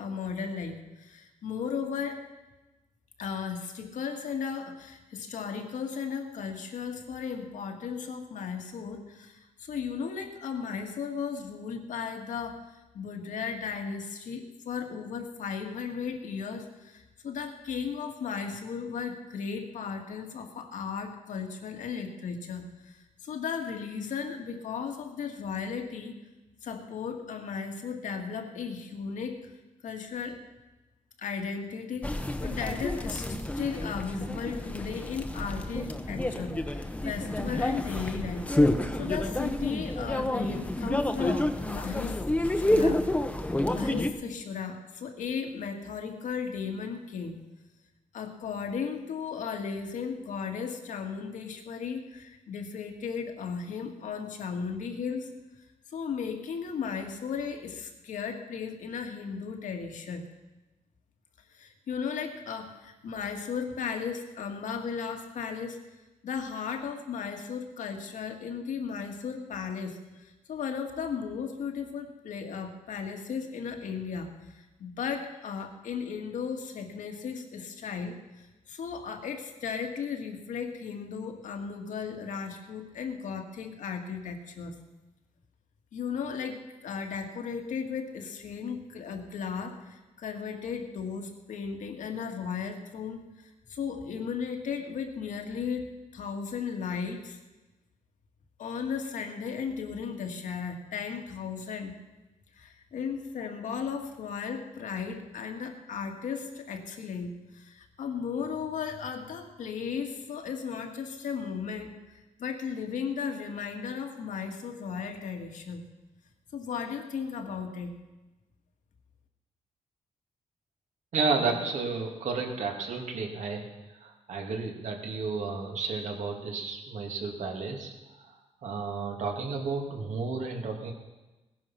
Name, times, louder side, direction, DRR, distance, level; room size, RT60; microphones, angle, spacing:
voice 1, 0.0-2.2 3.2-12.6 12.9-26.2 26.6-29.5 29.8-30.4 31.2-43.0 43.7-47.4 48.1-55.3 55.9-60.3 61.5-65.8 66.2-84.8 85.9-97.4 98.6-102.0 102.5-115.9 116.5-118.0, left 6 dB, 75° left, 4 dB, 2.0 m, -36 dB
sound 1, 32.0-44.1, left 1 dB, 10° left, 1.0 m, -29 dB
voice 2, 121.1-123.7 123.9-128.3 128.6-130.9, right 4 dB, 70° right, 2 dB, 2.5 m, -32 dB
18.0 x 10.5 x 5.9 m, 1.1 s
cardioid pair, 115°, 13 cm